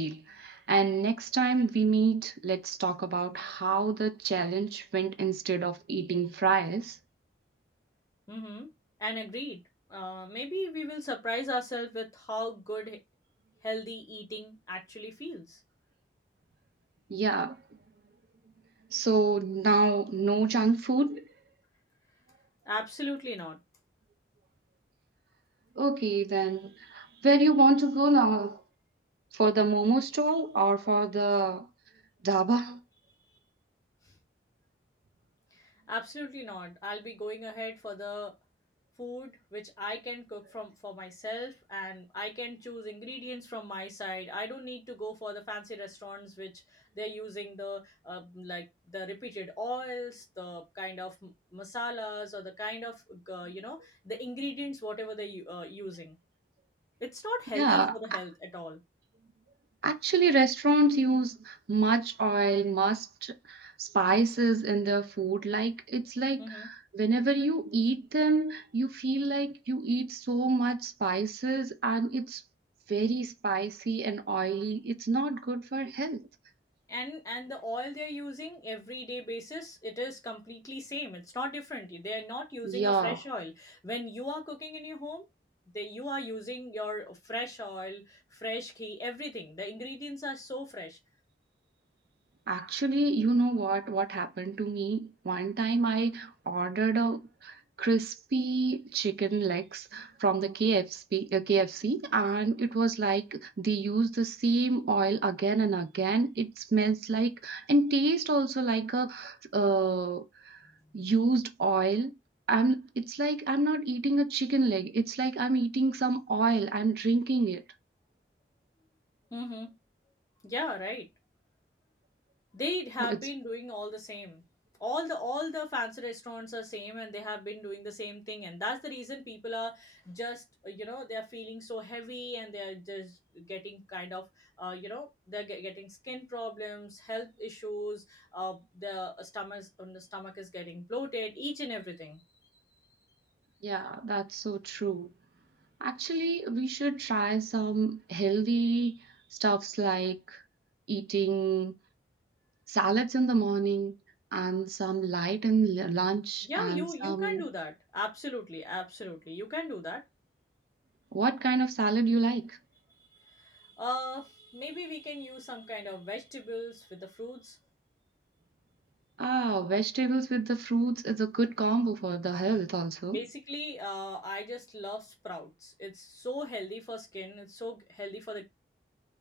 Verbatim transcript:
And next time we meet, let's talk about how the challenge went instead of eating fries. Mm-hmm. And agreed. Uh, maybe we will surprise ourselves with how good he- healthy eating actually feels. Yeah, so now no junk food. Absolutely not. Okay, then where you want to go now? For the momo stall or for the dhaba? Absolutely not. I'll be going ahead for the food which I can cook from for myself, and I can choose ingredients from my side. I don't need to go for the fancy restaurants which they're using the uh, like the repeated oils, the kind of m- masalas, or the kind of uh, you know the ingredients whatever they're uh, using. It's not healthy Yeah, for the health at all. actually, restaurants use much oil, much spices in their food. Like it's like Mm-hmm. whenever you eat them, you feel like you eat so much spices and it's very spicy and oily. It's not good for health. and and the oil they're using everyday basis, it is completely same, it's not different, they're not using a fresh Yeah, oil. When you are cooking in your home, they you are using your fresh oil, fresh ghee, everything, the ingredients are so fresh. actually, you know what? What happened to me? One time I ordered a crispy chicken legs from the K F C, uh, K F C, and it was like they use the same oil again and again. It smells like and taste also like a uh, used oil. And it's like I'm not eating a chicken leg. It's like I'm eating some oil and drinking it. Mm-hmm. Yeah, right. They So have it's been doing all the same. All the all the fancy restaurants are same, and they have been doing the same thing, and that's the reason people are just you know they're feeling so heavy, and they're just getting kind of uh, you know they're get, getting skin problems, health issues, uh, the stomach the stomach is getting bloated, each and everything. yeah, that's so true. Actually, we should try some healthy stuffs like eating salads in the morning and some light in l- lunch Yeah, and you you can do some that, absolutely, absolutely, you can do that. what kind of salad you like? uh Maybe we can use some kind of vegetables with the fruits. Ah, vegetables with the fruits is a good combo for the health also. Basically, uh, I just love sprouts. It's so healthy for skin. It's so healthy for the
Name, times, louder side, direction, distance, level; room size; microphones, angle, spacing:
voice 1, 0.0-7.0 17.1-17.6 18.9-21.2 25.8-28.6 29.3-31.7 32.2-32.8 57.6-58.2 59.8-72.4 72.9-76.2 82.6-83.2 92.5-110.2 110.9-112.1 112.5-117.6 123.0-123.2 143.6-145.1 145.8-148.9 149.4-150.2 150.9-151.8 152.7-153.9 154.3-157.4 161.1-162.4 169.2-173.2, right 3 dB, 60° right, 0.4 m, -27 dB
voice 2, 8.3-8.7 9.0-9.6 9.9-13.0 13.6-15.6 22.7-23.6 33.3-33.4 35.5-38.3 39.0-56.2 57.0-58.8 66.4-66.7 76.9-85.3 85.7-91.0 119.3-119.7 120.4-121.1 122.5-124.4 124.8-142.2 156.4-160.0 163.1-167.6 173.0-178.4, left 1 dB, 20° left, 0.7 m, -38 dB
3.0 x 2.3 x 3.4 m
head